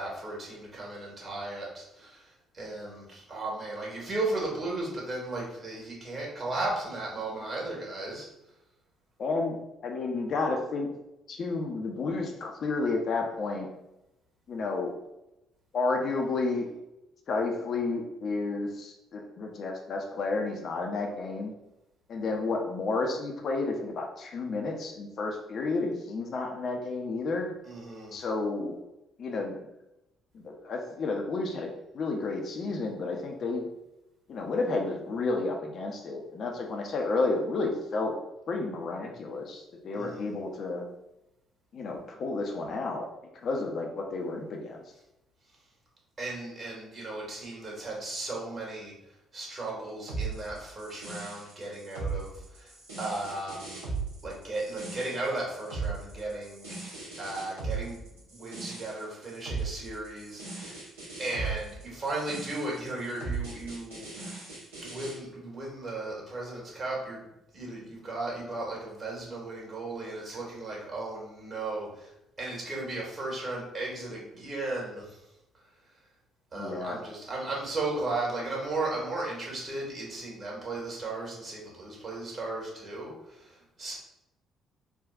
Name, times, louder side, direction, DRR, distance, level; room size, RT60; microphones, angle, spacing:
voice 1, 0.0-8.3 27.6-28.2 39.9-40.3 46.2-48.9 49.3-53.8 54.2-58.0 58.3-60.8 61.2-64.4 64.8-67.3 67.5-72.1 72.4-75.2 76.5-83.9, right 2 dB, 45° right, -3 dB, 1.4 m, -36 dB
voice 2, 9.2-10.9 11.3-13.7 14.5-15.0 15.7-16.6 17.3-21.5 22.1-27.5 28.1-28.8 29.2-29.7 30.3-31.7 31.9-33.7 34.3-38.2 38.5-40.8 41.7-43.1 43.4-44.8 76.5-77.0, left 3 dB, 50° left, 2 dB, 0.5 m, -31 dB
sound 1, 50.1-65.2, right 4 dB, 85° right, 1.0 m, -37 dB
3.5 x 2.3 x 2.3 m, 0.89 s
figure-of-eight pair, 45°, 0 cm